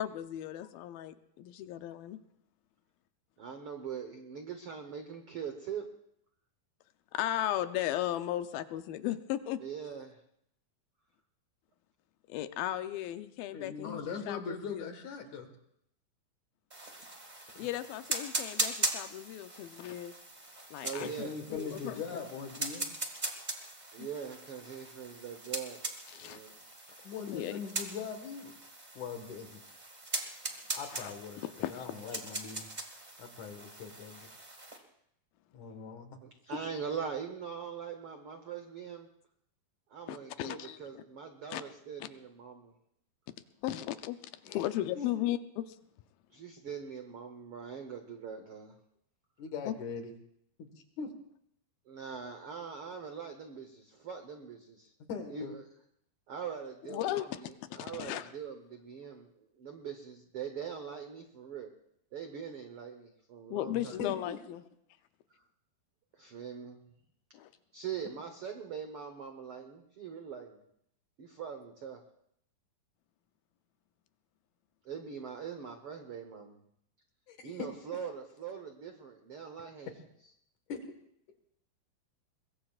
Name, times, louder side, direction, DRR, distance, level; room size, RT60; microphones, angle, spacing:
voice 1, 0.0-2.2 7.1-9.6 12.3-14.9 17.6-20.1 20.7-22.2 24.0-24.1 26.1-26.4 27.3-27.6 30.9-31.1 31.4-31.7 40.1-40.8 41.5-41.6 42.0-42.1 43.6-44.2 44.5-45.8 49.7-49.8 56.9-57.4 57.7-58.3 63.5-64.6 67.3-67.5, left 13 dB, 80° left, 10 dB, 2.4 m, -36 dB
voice 2, 3.4-5.9 9.6-10.2 20.8-21.4 23.9-25.8 26.2-26.6 36.2-39.1 39.9-42.7 46.3-48.8 51.9-54.9 55.3-55.6 56.3-61.7 62.1-64.0 65.3-65.4 66.1-66.9 67.7-70.6 71.2-72.0 74.8-76.6 77.4-79.9, right 7 dB, 85° right, 5 dB, 1.2 m, -42 dB
voice 3, 13.5-15.5 17.5-17.7 21.0-22.9 27.0-28.5 28.9-29.6 30.8-31.4 31.7-32.7 33.2-34.2 35.5-36.2 44.4-44.6 44.9-45.1 49.4-50.1 50.6-50.7 51.0-51.1 55.1-55.6 63.7-64.4 77.3-77.7 80.7-80.8, left 5 dB, 60° left, 6 dB, 2.8 m, -41 dB
sound 1, 16.7-34.8, right 2 dB, 40° right, 0.6 m, -40 dB
22.5 x 22.0 x 2.4 m, 0.73 s
omnidirectional pair, 4.2 m